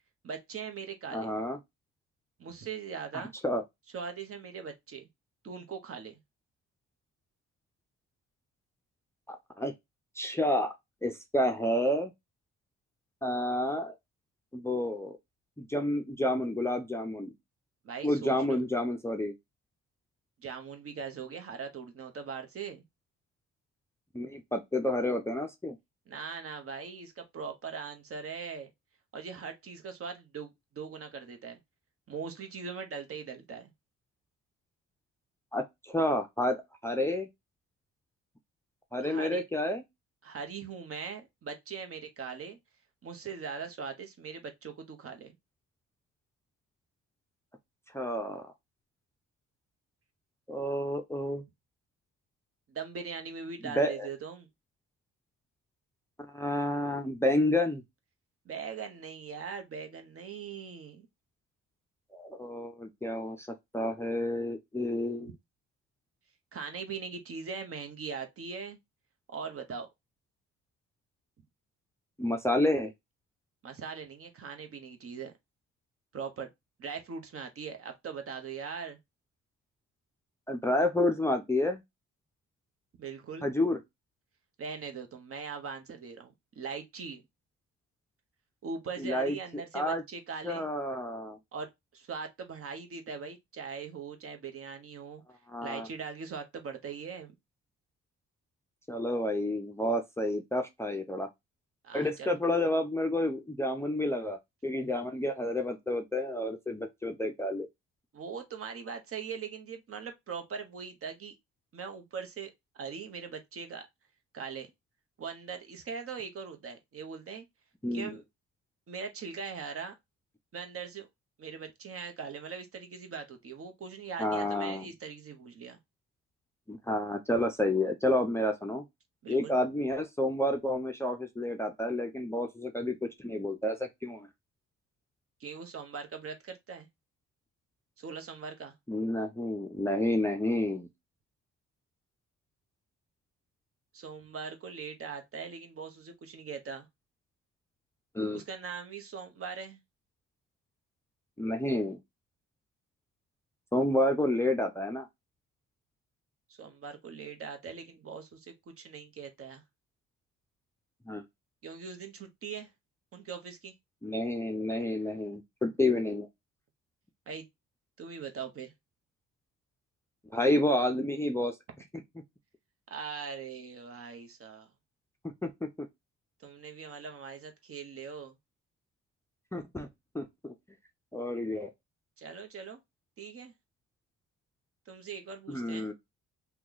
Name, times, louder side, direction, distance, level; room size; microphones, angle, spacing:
voice 1, 0.2-1.3 2.4-3.3 3.9-5.1 5.4-6.2 17.8-18.6 20.4-22.8 26.1-28.7 29.1-31.6 32.1-33.7 39.0-39.4 40.2-42.6 43.0-45.3 52.7-54.5 58.4-61.1 66.5-68.8 69.3-69.9 73.6-75.3 76.1-76.5 76.8-79.0 83.0-83.5 84.6-87.2 88.6-90.7 91.5-95.2 95.6-97.3 101.8-102.3 108.1-111.4 111.7-113.9 114.3-114.7 115.2-117.5 117.9-118.2 118.9-119.9 120.5-121.1 121.4-125.8 129.2-129.5 135.4-136.9 138.0-138.7 143.9-146.9 148.3-149.8 156.5-159.6 161.6-162.7 163.1-163.7 167.3-167.5 168.0-168.7 172.9-174.7 176.4-178.3 182.2-182.8 183.2-183.5 184.9-185.9, right 6 dB, 50° right, 0.9 m, -41 dB
voice 2, 1.1-1.6 3.4-3.6 9.3-9.7 10.2-10.7 11.0-12.1 13.2-14.0 14.5-15.2 15.6-17.3 18.0-19.4 24.1-25.8 35.5-37.3 38.9-39.8 47.9-48.5 50.5-51.4 53.6-54.1 56.2-57.8 62.1-63.5 63.7-65.3 72.2-72.9 80.5-81.8 83.4-83.8 89.0-89.4 89.7-90.0 90.4-91.4 95.5-95.9 98.9-101.3 101.9-107.7 117.8-118.2 124.2-124.9 126.7-128.8 129.3-134.3 138.9-140.9 148.1-148.4 151.4-152.0 153.7-155.1 161.1-161.2 164.0-166.3 170.3-171.5 175.4-175.9 179.5-179.9 180.1-180.5 181.1-181.7 185.5-185.9, left 1 dB, 10° left, 0.5 m, -30 dB
2.9 x 2.2 x 3.7 m
cardioid pair, 90°, 30 cm